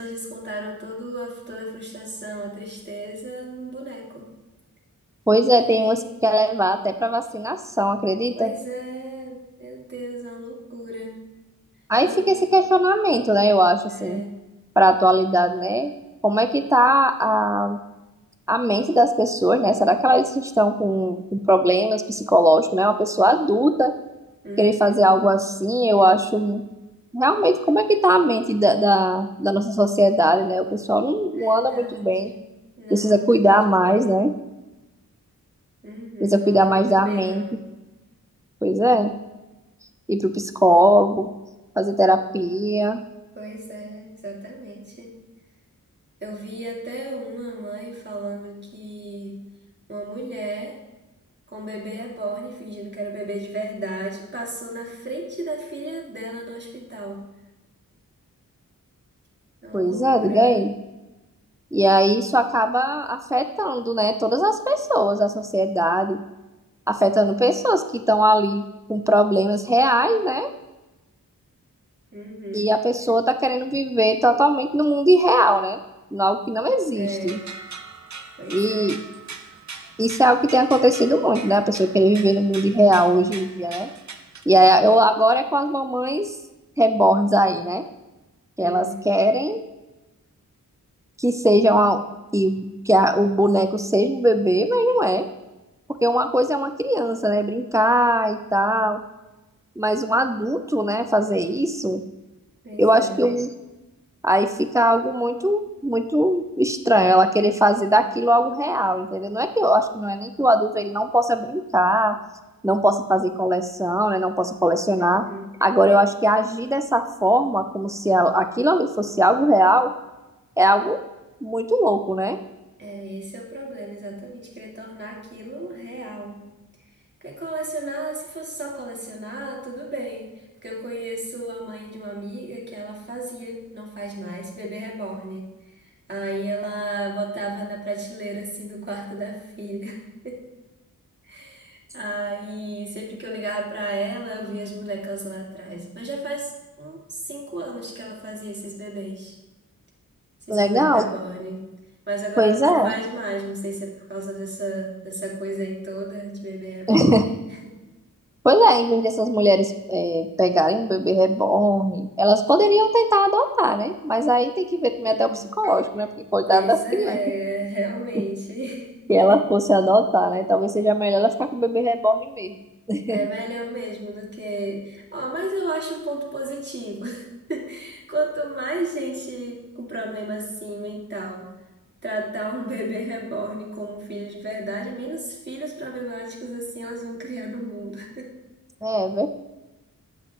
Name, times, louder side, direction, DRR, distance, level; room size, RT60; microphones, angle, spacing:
voice 1, 0.0-4.2 5.5-6.1 8.4-11.2 12.0-12.5 13.9-14.3 24.4-25.0 31.3-32.5 32.8-34.1 35.8-37.6 43.3-45.1 46.2-49.4 49.9-50.8 51.5-57.2 59.6-60.6 72.1-72.7 77.0-77.4 78.4-79.0 88.6-89.1 102.6-103.3 115.0-115.5 122.8-126.4 127.2-130.3 130.6-135.5 135.8-140.4 141.3-146.5 146.8-149.4 150.5-151.6 152.1-157.4 157.6-157.7 165.1-165.4 166.5-168.9 169.3-169.4 173.1-181.5 182.0-188.3, right 1 dB, 30° right, -2 dB, 2.3 m, -32 dB
voice 2, 5.3-8.5 11.9-14.2 14.8-15.9 16.2-17.8 18.5-23.9 24.6-26.6 27.1-32.3 32.9-34.3 36.2-37.5 38.6-39.1 40.1-41.3 41.8-43.0 59.7-60.7 61.7-66.2 66.9-70.5 72.5-75.8 76.1-77.4 78.5-79.0 80.0-83.9 84.5-86.3 86.8-87.8 88.6-89.6 91.2-92.0 92.3-95.2 96.0-99.0 99.8-102.0 102.8-103.5 104.2-112.2 112.6-115.2 115.6-119.9 120.6-121.0 121.4-122.4 150.5-151.0 152.4-152.9 156.9-157.2 158.4-167.2 169.1-172.6 172.9-173.3 188.8-189.3, right 1 dB, 10° right, 8 dB, 0.7 m, -19 dB
sound 1, 77.0-84.4, right 4 dB, 50° right, 0.8 m, -40 dB
9.9 x 7.5 x 3.1 m, 1.0 s
wide cardioid pair, 50°, 36 cm